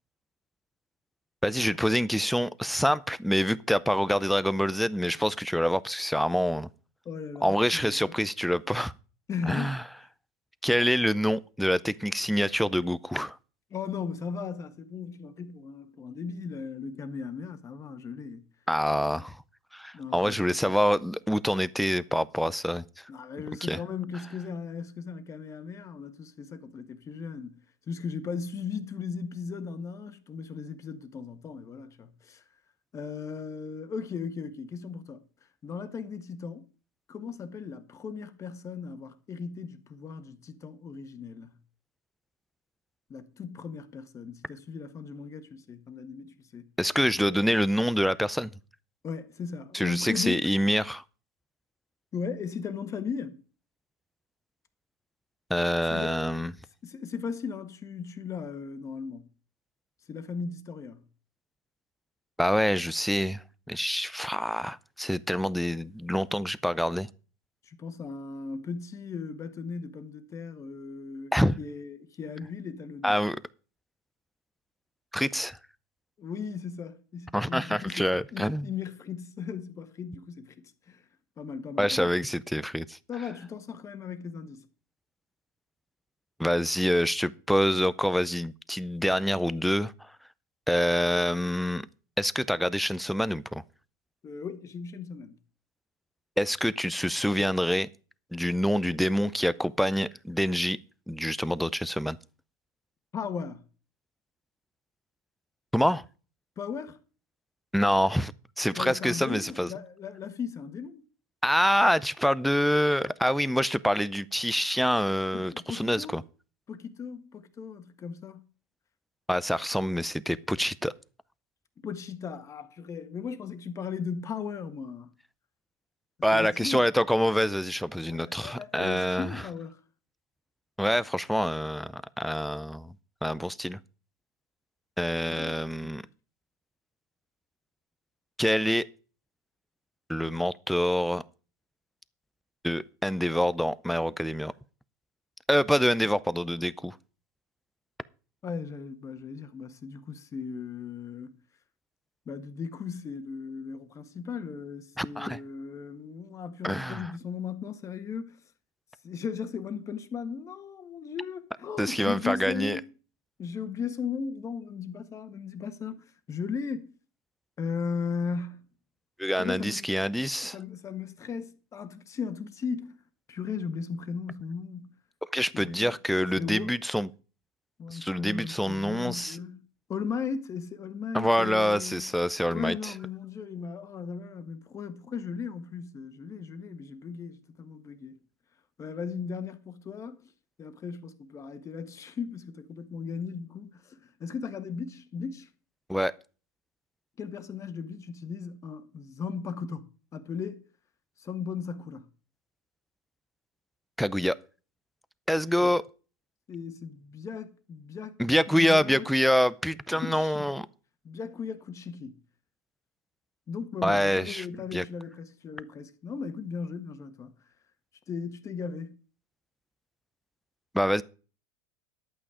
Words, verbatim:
Vas-y, je vais te poser une question simple, mais vu que t'as pas regardé Dragon Ball Z, mais je pense que tu vas l'avoir parce que c'est vraiment. Oh là En là. vrai, je serais surpris si tu l'as pas. Quel est le nom de la technique signature de Goku? Oh non, mais ça va, ça, c'est bon, tu m'as pris pour un, pour un débile. euh, Le Kamehameha, ça va, je l'ai. Ah, Non, en vrai, je voulais je... savoir où t'en étais par rapport à ça. non, mais je Ok. sais quand même que ce que c'est un, ce que c'est un Kamehameha. On a tous fait ça quand on était plus jeune. C'est juste que j'ai pas suivi tous les épisodes un à un. Je suis tombé sur des épisodes de temps en temps, mais voilà, tu vois. Euh, ok, ok, ok. Question pour toi. Dans l'Attaque des Titans, comment s'appelle la première personne à avoir hérité du pouvoir du Titan originel? La toute première personne. Si tu as suivi la fin du manga, tu le sais. Fin de l'anime, tu le sais. Est-ce que je dois donner le nom de la personne? Ouais, c'est ça. Parce que je sais que c'est Prénom. Ymir. Ouais, et si t'as le nom de famille, c'est de- Euh, c'est- c'est facile, hein, tu, tu l'as euh, normalement. C'est la famille d'Historia. Bah ouais, je sais. Mais je- ah, c'est tellement des... longtemps que j'ai pas regardé. Tu penses à un petit euh, bâtonnet de pommes de terre euh, qui est, qui est à l'huile et t'as le nom. Ah, euh, Fritz? Oui, c'est ça. Et du coup, c'est Purée. I- Ymir Fritz. C'est pas Fritz, du coup, c'est Fritz. Pas mal, pas mal, Ouais, je pas mal. savais que c'était Fritz. Ça va, tu t'en sors quand même avec les indices. Vas-y, euh, je te pose encore, vas-y, une petite dernière ou deux. Euh, Est-ce que t'as regardé Chainsaw Man ou pas? Euh, oui, j'ai une chaîne semaine. Est-ce que tu te souviendrais du nom du démon qui accompagne Denji, justement dans Chainsaw Man? Power. Comment? Power? Non, c'est Bah, c'est presque un ça, mais c'est démon. pas ça. La, la- la fille, c'est un démon. Ah, tu parles de... Ah oui, moi je te parlais du petit chien euh, Poki- tronçonneuse, Pokito? quoi. Pokito? Pokito? Un truc comme ça. Ah, ça ressemble, mais c'était Pochita. Pochita. Ah, purée. Mais moi, je pensais que tu parlais de Power, moi. Parce qu'elle Ouais, est la question stylée. elle est encore mauvaise, vas-y, je t'en pose une autre. Elle, elle est Euh, stylée, Power. Ouais, franchement, euh, elle a un... elle a un bon style. Ok. Euh, Quel est le mentor de Endeavor dans My Hero Academia? Euh, pas de Endeavor, pardon, de Deku. Ouais, j'allais bah, j'allais dire, bah, c'est du coup, c'est. euh, Bah, de Deku, c'est le, le héros principal. euh, C'est. euh, Ah, purée, pourquoi j'oublie son nom maintenant, sérieux? C'est- J'allais dire, c'est One Punch Man. Non, mon Dieu! C'est Oh, ce qui j'ai va me oublié faire son gagner. nom. J'ai oublié son nom. Non, ne me dis pas ça, ne me dis pas ça. Je l'ai. Euh, Il y a un Purée, ça me, indice qui est indice. ça me, ça me stresse. Un tout petit, un tout petit. Purée, j'ai oublié son prénom et son nom. Ok, je peux te C'est dire que le c'est début Wo- de son, One le début de son Punch nom, Man. c'est- euh, All Might, et c'est All Might. voilà, c'est euh, ça, c'est All Ouais, non, Might. mais mon Dieu, il m'a. Oh là là, mais pourquoi, pourquoi je l'ai en plus? Je l'ai, je l'ai, mais j'ai bugué, j'ai totalement bugué. Ouais, vas-y, une dernière pour toi. Et après, je pense qu'on peut arrêter là-dessus parce que tu as complètement gagné du coup. Est-ce que tu as regardé Bleach? Bleach? Ouais. Quel personnage de Bleach utilise un Zanpakuto appelé Sanbon Sakura? Kaguya. Let's C'est go! c'est- c'est Bya- Byakuya, Byakuya Byakuya, putain non! Kuchiki. Byakuya Kuchiki. Donc, bah voilà, Ouais, je... t'avais- t'avais- tu Byak- l'avais presque, tu l'avais presque. Non, bah écoute, bien joué, bien joué à toi. Tu t'es, tu t'es gavé. Bah vas-y.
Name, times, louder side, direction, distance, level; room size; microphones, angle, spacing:
voice 1, 1.4-6.7 7.4-8.9 9.4-9.8 10.6-13.4 18.7-19.4 19.7-22.8 23.6-23.8 46.8-48.5 49.7-51.0 55.5-56.5 62.4-67.1 71.3-71.6 73.0-73.4 75.1-75.6 77.3-78.7 81.8-83.0 86.4-89.9 90.7-91.9 92.2-93.6 96.4-97.9 98.3-100.8 101.1-102.2 105.7-106.0 107.7-108.3 108.6-109.7 111.4-116.2 119.3-120.9 126.2-129.3 130.8-132.9 133.2-133.8 135.0-136.0 138.4-138.9 140.1-141.2 142.6-144.5 145.5-147.0 155.0-155.4 156.6-157.1 161.8-162.8 169.2-170.6 175.3-177.1 177.9-179.4 181.1-182.9 195.9-196.1 204.0-204.4 205.3-205.8 208.2-210.7 213.8-214.5 214.7-214.8 220.7-221.0, equal, ahead, 0.5 m, -26 dB
voice 2, 7.0-8.1 9.3-9.8 13.7-18.4 19.9-20.8 23.1-32.4 32.9-35.2 35.6-36.7 37.1-41.5 43.1-46.7 49.0-50.4 52.1-53.4 55.9-56.1 56.8-59.2 60.1-61.0 67.6-73.1 76.2-81.0 81.4-82.2 83.1-84.7 94.2-95.4 103.1-103.7 106.6-107.0 108.7-111.1 115.3-116.1 116.7-118.4 121.8-125.1 126.3-126.9 128.1-129.8 135.2-135.5 135.8-136.0 148.4-151.4 152.3-158.4 159.0-162.9 163.4-166.9 167.6-168.7 169.4-169.9 170.4-173.0 173.3-174.9 175.5-176.0 176.4-176.8 177.8-179.6 179.9-182.1 182.5-188.2 188.8-190.3 190.6-195.5 197.2-200.6 201.2-202.1 205.6-205.7 206.5-208.2 208.5-209.1 209.9-210.5 211.0-212.2 213.5-217.4 218.1-219.0, left 6 dB, 30° left, 1.5 m, -37 dB
11.0 x 8.7 x 5.0 m
hypercardioid pair, 105°, 10 cm